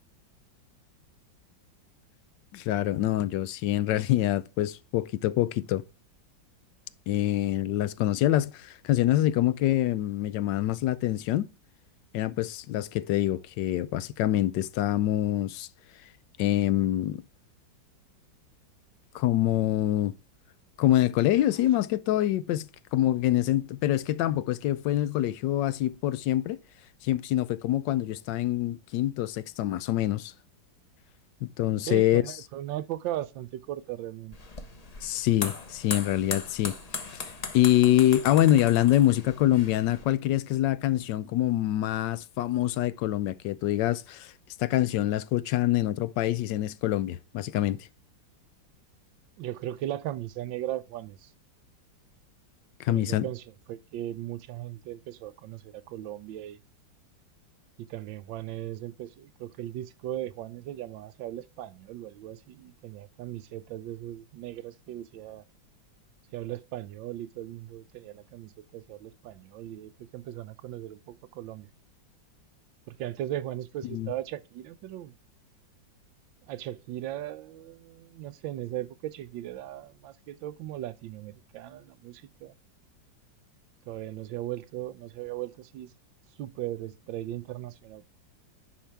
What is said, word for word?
Claro, no, yo sí en realidad, pues poquito a poquito eh, las conocía, las canciones así como que me llamaban más la atención, eran pues las que te digo que básicamente estábamos em, como, como en el colegio, sí, más que todo, y pues como que en ese, ent- pero es que tampoco es que fue en el colegio así por siempre, siempre, sino fue como cuando yo estaba en quinto, sexto, más o menos. Sí, fue una, Entonces, fue una época bastante corta realmente. sí, sí, en realidad sí. Y, ah, bueno, y hablando de música colombiana, ¿cuál crees que es la canción como más famosa de Colombia? Que tú digas, esta canción la escuchan en otro país y dicen es Colombia, básicamente. Yo creo que la camisa negra de Juanes, con esa Camisa. canción fue que mucha gente empezó a conocer a Colombia y, y también Juanes empezó, creo que el disco de Juanes se llamaba Se habla español o algo así, y tenía camisetas de esas negras que decía Se habla español y todo el mundo tenía la camiseta de Se habla español y ahí fue que empezaron a conocer un poco a Colombia. Porque antes de Juanes pues sí Sí. estaba Shakira, pero a Shakira, no sé, en esa época Shakira era más que todo como latinoamericana la música. Todavía no se ha vuelto, no se había vuelto así súper estrella internacional.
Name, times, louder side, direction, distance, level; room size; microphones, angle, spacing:
voice 1, 2.5-5.8 7.1-11.5 12.1-15.7 16.4-17.2 19.1-20.1 20.8-26.6 27.0-30.3 31.4-32.2 35.0-36.7 37.1-44.3 44.6-47.9 52.8-53.3 73.8-74.1, left 13 dB, 75° left, 1.2 m, -25 dB
voice 2, 31.9-34.4 49.4-51.3 52.9-56.6 57.8-65.4 66.3-71.7 72.9-75.1 76.5-82.5 83.9-85.9 86.4-88.1, right 13 dB, 85° right, 1.4 m, -38 dB
sound 1, 34.3-40.0, left 4 dB, 30° left, 0.7 m, -38 dB
10.0 x 5.7 x 3.4 m
omnidirectional pair, 2.0 m